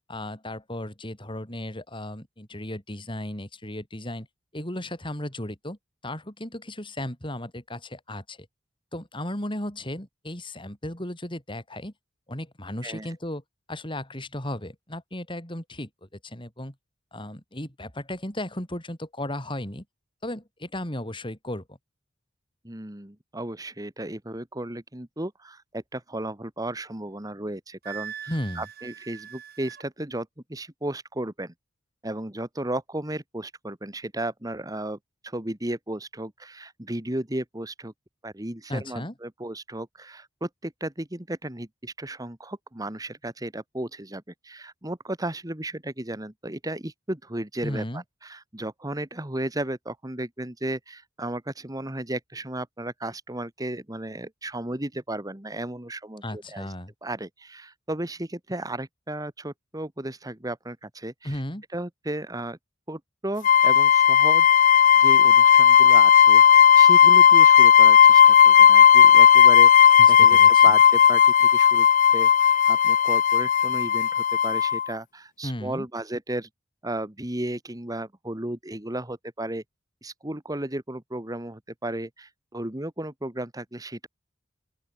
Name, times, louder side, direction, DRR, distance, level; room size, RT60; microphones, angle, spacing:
voice 1, 0.1-4.3 4.5-5.8 6.0-8.4 8.9-11.9 12.3-13.4 13.7-15.9 16.2-16.7 17.1-19.8 20.2-21.8 28.3-28.7 38.7-39.1 47.6-48.0 56.2-56.9 61.2-61.6 70.0-70.8 75.4-75.9, left 1 dB, 25° left, 5.4 m, -35 dB
voice 2, 12.8-13.1 22.6-31.5 32.0-37.9 38.2-56.7 57.0-61.4 61.7-62.6 62.9-64.4 64.7-71.9 72.1-76.5 76.8-79.6 80.0-84.1, right 1 dB, 20° right, 1.7 m, -34 dB
Wind instrument woodwind instrument, 27.8-29.8, right 9 dB, 50° right, 4.0 m, -41 dB
sound 1, 63.4-74.9, left 8 dB, 40° left, 0.4 m, -15 dB
open air
head